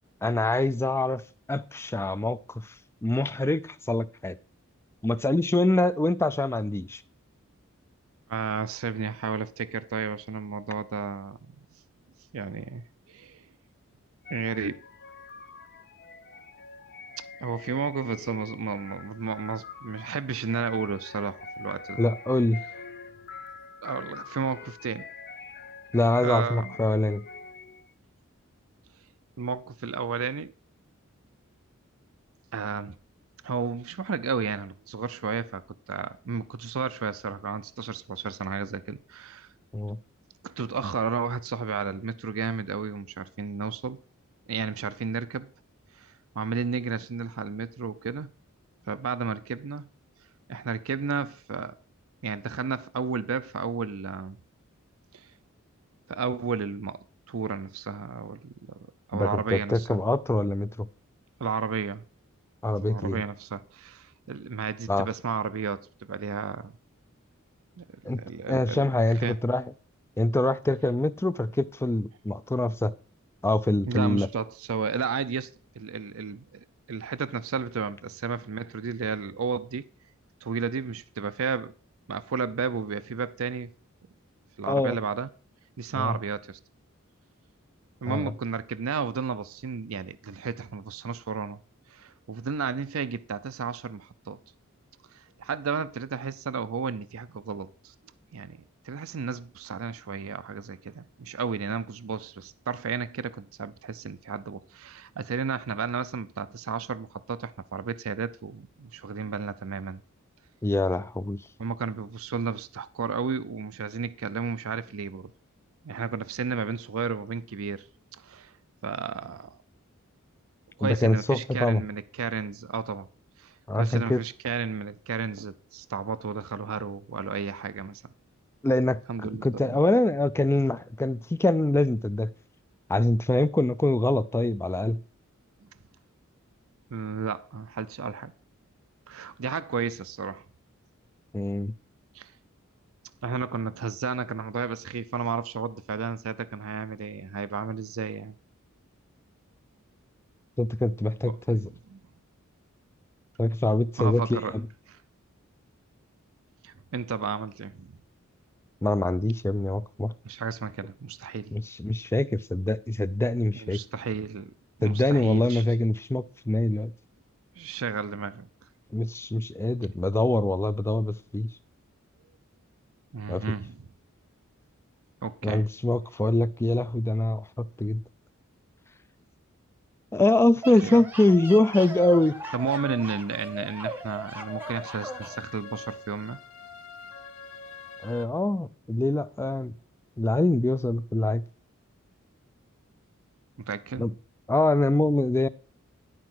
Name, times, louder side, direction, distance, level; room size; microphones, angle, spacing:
voice 1, 0.2-1.2 1.5-2.7 3.0-4.4 5.0-7.0 22.0-22.6 25.9-27.2 39.7-40.0 59.1-60.9 62.6-63.2 64.9-65.1 68.0-68.2 68.5-69.6 70.2-72.9 73.4-74.3 84.7-85.0 86.0-86.2 88.1-88.3 110.6-111.4 120.8-121.8 123.7-124.2 128.6-132.3 132.9-135.0 141.3-141.7 150.6-151.7 153.4-154.6 158.8-160.1 161.5-163.8 164.8-166.9 168.9-171.5 173.3-173.6 175.4-178.0 180.1-182.4 188.0-189.7 190.2-191.4 194.0-194.1 194.5-195.5, left 1 dB, 10° left, 0.4 m, -24 dB
voice 2, 8.3-11.6 12.3-13.4 14.3-14.8 17.2-22.0 23.8-25.1 26.2-26.8 29.4-30.5 32.5-33.0 33.4-39.5 40.4-44.0 44.5-45.5 46.0-48.3 48.9-49.9 50.5-51.8 52.2-54.4 55.1-55.3 56.1-57.0 57.3-60.0 61.4-62.0 62.8-66.7 67.8-68.9 69.2-69.4 73.9-79.9 80.4-81.7 82.1-83.7 84.6-85.3 85.8-86.6 88.0-91.6 91.9-94.4 95.1-97.9 98.3-98.6 98.8-110.0 111.6-115.3 115.8-117.9 118.1-118.5 118.8-119.6 120.8-123.1 123.4-128.1 129.1-129.8 135.6-135.7 136.9-138.3 139.1-140.4 142.1-142.3 143.2-148.3 151.5-152.0 154.0-154.6 154.9-155.0 156.6-157.9 160.2-161.5 163.6-164.5 164.8-165.6 167.6-168.5 173.1-173.8 175.2-175.7 180.8-181.0 182.5-186.4 193.7-194.0, right 5 dB, 70° right, 0.5 m, -32 dB
sound 1, 14.2-27.9, left 4 dB, 50° left, 0.8 m, -44 dB
sound 2, 180.6-185.4, right 2 dB, 10° right, 0.8 m, -38 dB
sound 3, 182.5-188.3, left 4 dB, 85° left, 0.9 m, -46 dB
11.5 x 4.8 x 6.1 m
head